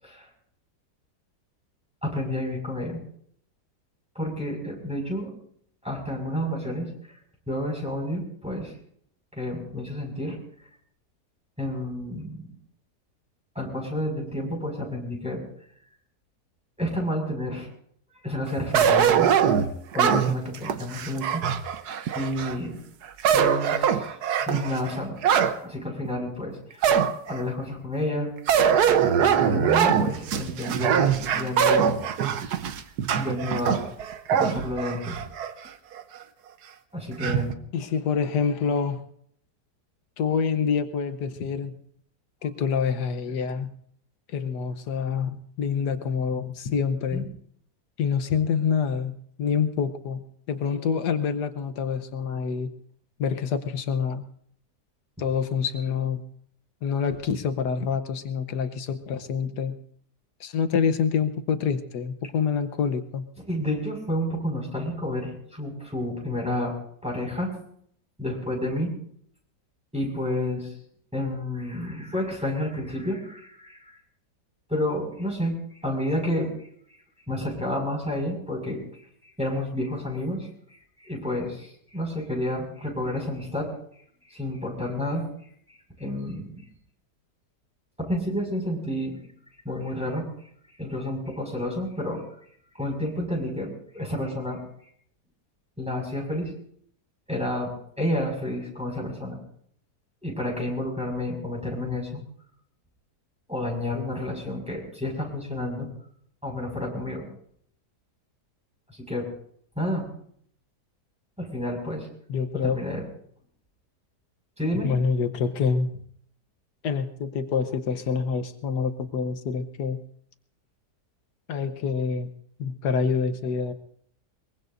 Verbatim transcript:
aprendí a vivir con ella. Porque, eh, de hecho, hasta en algunas ocasiones, luego de ese odio, pues, que me hizo sentir, en- al paso de- del tiempo, pues aprendí que está mal tener esa clase de resentimiento por una persona que te gusta mucho y no es nada sano. Así que al final, pues, hablé las cosas con ella, pues, ya no, ya no a pasarlo de antes. Así que, Y si, por ejemplo, tú hoy en día puedes decir que tú la ves a ella hermosa, linda como siempre, y no sientes nada, ni un poco. De pronto al verla con otra persona y ver que esa persona todo funcionó, no la quiso para el rato, sino que la quiso para siempre. ¿Eso no te haría sentir un poco triste, un poco melancólico? y de hecho fue un poco nostálgico ver su, su primera pareja después de mí. Y pues em, fue extraño al principio, pero no sé, a medida que me acercaba más a ella, porque éramos viejos amigos, y pues no sé, quería recobrar esa amistad sin importar nada. em, Al principio sí sentí muy, muy raro, incluso un poco celoso, pero con el tiempo entendí que esa persona la hacía feliz, era, ella era feliz con esa persona. ¿Y para qué involucrarme o meterme en eso o dañar una relación que sí está funcionando, aunque no fuera conmigo? Así que, nada, al final pues Yo creo, terminé. Sí, dime. bueno, yo creo que en este tipo de situaciones a veces uno lo que puede decir es que hay que buscar ayuda y seguir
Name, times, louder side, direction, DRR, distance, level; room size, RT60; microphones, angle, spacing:
voice 1, 2.0-3.0 4.2-5.3 5.8-6.9 7.5-8.7 9.3-10.4 11.6-12.5 13.6-15.4 16.8-17.7 18.2-19.6 19.9-21.4 22.1-22.8 23.3-24.1 24.5-25.2 25.4-26.9 27.3-28.3 29.2-32.1 33.2-33.9 34.3-35.2 36.9-37.6 47.1-47.2 63.4-66.7 67.0-67.5 68.2-68.9 69.9-70.7 71.1-74.0 74.7-75.6 75.8-76.7 77.3-78.8 79.2-83.7 84.2-85.2 86.0-86.7 88.0-89.3 89.6-90.3 90.8-92.2 92.7-94.6 95.8-96.5 97.3-99.4 100.2-102.2 103.5-105.9 106.4-107.3 108.9-109.3 109.8-110.0 111.4-112.1 112.6-113.0 114.6-114.9, left 1 dB, 5° right, -2 dB, 5.4 m, -30 dB
sound 1, 18.7-22.6 23.0-25.6 26.1-26.2 26.8-27.4 28.5-35.5 36.0-36.1 37.2-37.5, right 8 dB, 75° right, 1.4 m, -22 dB
voice 2, 37.7-39.0 40.2-41.8 42.4-43.7 44.3-47.2 48.0-49.1 49.4-50.2 50.5-52.7 53.2-54.2 55.2-56.2 56.8-59.7 60.4-63.3 112.3-112.8 114.8-115.9 116.8-120.0 121.5-122.3 122.6-123.7, left 6 dB, 75° left, 10 dB, 1.5 m, -26 dB
23.0 x 22.0 x 2.6 m, 0.65 s
omnidirectional pair, 1.8 m